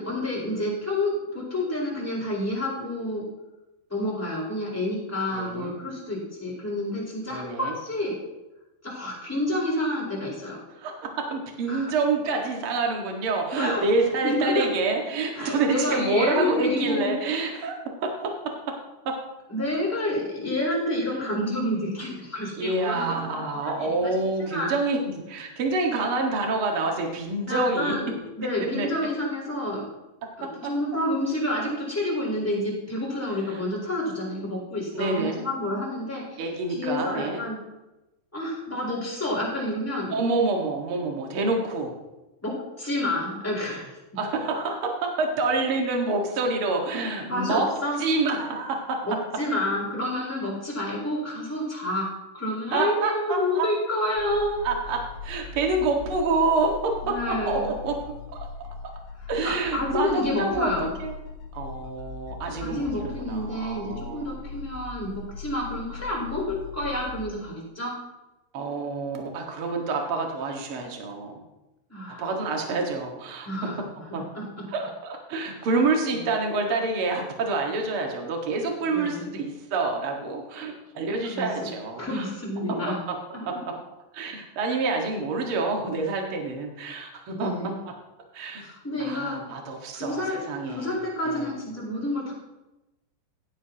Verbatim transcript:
근데 인제 평 보통 때는 그냥 다 이해하고 넘어가요. 그냥 애니까 뭐 네. 그럴 수도 있지. 그랬는데 진짜 한 네네. 번씩 진짜 확 빈정이 상하는 때가 있어요. 빈정까지 상하는군요. 네 살 딸에게 도대체 내가 뭘 얘를 하고 있길래. 데리고 내가 얘한테 이런 감정이 느끼는 것이 얼마나 이야. 속상한 일인가 어 싶지만 굉장히 굉장히 강한 단어가 나왔어요. 빈정이. 약간 네 네. 빈정이 상해서 어 저는 막 음식을 아직도 차리고 있는데 인제 배고프다 그러니까 먼저 차려 주잖아요. "이거 먹고 있어." 네네. 하면서 막 뭘 하는데 애기니까. 뒤에서 네. 약간 "아 맛없어." 약간 이러면 어머머머, 어머머머 대놓고. "먹지 마." 약간 떨리는 목소리로 "맛이 없어? "먹지 마." 먹지 마. 그러면은 먹지 말고 가서 자." 그러면 "아니요. 먹을 거예요." 배는 고프고. 네. 그러니까 아직은 이게 맛없다고 먹혀요. 어떡해. 어 아직은 아직은 먹히는구나. 먹히는데 인제 쪼끔 더 아. 크면 "먹지 마." 그러면 "그래 안 먹을 거야." 그러면서 가겠죠? 어. 아 그러면 또 아빠가 도와주셔야죠. 아빠가 또 나서야죠. 굶을 수 네. 있다는 걸 딸에게 아빠도 알려줘야죠. "너 계속 굶을 네. 수도 있어."라고 그렇습 알려주셔야죠. 그렇습니다. 따님이 아직 모르죠, 네 살 때는. 네. 근데 얘가 아 두 맛없어 살 두 세상에. 살 때까지는 음. 진짜 모든 걸 다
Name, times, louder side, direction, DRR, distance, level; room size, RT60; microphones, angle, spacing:
voice 1, 0.0-3.2 3.9-8.2 8.8-10.6 11.7-11.9 13.6-13.8 14.2-14.7 15.4-17.1 19.5-24.1 24.4-24.7 27.5-29.8 30.4-37.6 38.3-40.1 42.4-43.9 47.2-48.0 49.0-54.7 57.0-57.7 59.4-60.9 62.6-67.9 71.9-72.2 73.4-74.7 76.1-76.2 78.9-79.4 81.3-81.7 82.0-83.0 83.3-83.4 87.3-87.8 88.6-89.4 89.9-92.3, left 1 dB, 5° left, -5 dB, 4.1 m, -29 dB
voice 2, 5.3-5.7 7.3-7.7 10.8-17.7 18.0-18.7 19.1-19.2 22.6-28.0 28.7-28.9 30.4-30.5 33.5-33.6 34.9-35.5 36.4-37.4 40.1-41.9 44.2-47.7 48.0-49.0 52.7-53.7 54.6-58.0 58.3-58.7 59.3-61.1 61.5-64.4 68.5-71.3 72.2-73.5 74.1-74.3 74.7-82.2 83.5-83.6 84.1-87.5 88.3-88.7 89.0-90.9 91.2-91.5, right 3 dB, 45° right, 1 dB, 1.8 m, -27 dB
sound 1, 54.2-67.3, left 4 dB, 75° left, 2.4 m, -40 dB
16.0 x 11.0 x 3.0 m, 0.99 s
omnidirectional pair, 4.8 m